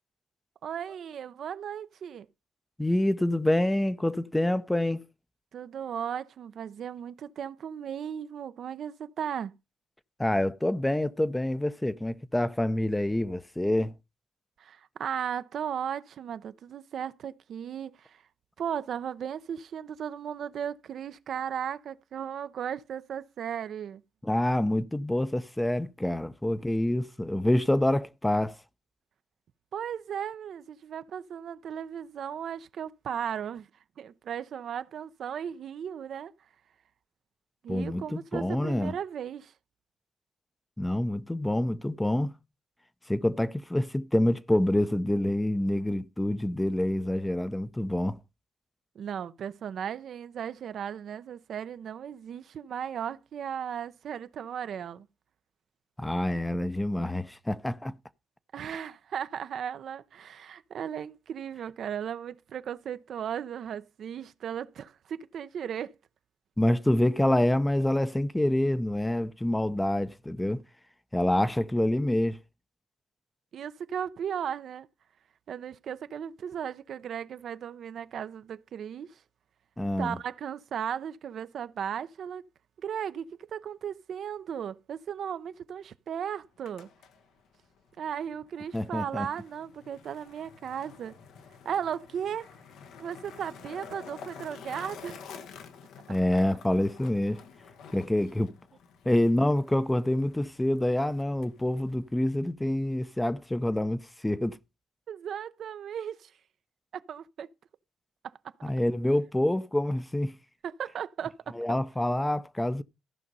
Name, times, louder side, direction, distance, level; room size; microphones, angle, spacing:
voice 1, 0.6-2.3 5.5-9.5 14.6-18.2 18.6-24.0 29.7-33.7 34.0-36.3 37.6-39.5 49.0-55.1 58.5-65.9 73.5-74.9 75.5-79.2 80.0-82.4 82.8-86.9 88.0-91.2 91.6-92.5 93.0-95.2 105.1-106.3 106.9-107.5 108.2-108.3 110.6-111.6, right 8 dB, 65° right, 0.6 m, -36 dB
voice 2, 2.8-5.0 10.2-13.9 24.2-28.6 37.7-39.0 40.8-42.4 43.1-48.2 56.0-58.0 66.6-70.6 71.1-72.4 79.8-80.2 88.7-89.3 96.1-97.4 97.9-98.6 99.0-104.6 108.6-110.4 111.6-112.8, left 1 dB, 10° left, 0.6 m, -27 dB
Skateboard, 86.4-102.2, left 6 dB, 80° left, 1.2 m, -50 dB
14.0 x 5.3 x 5.4 m
cardioid pair, 90°, 0 cm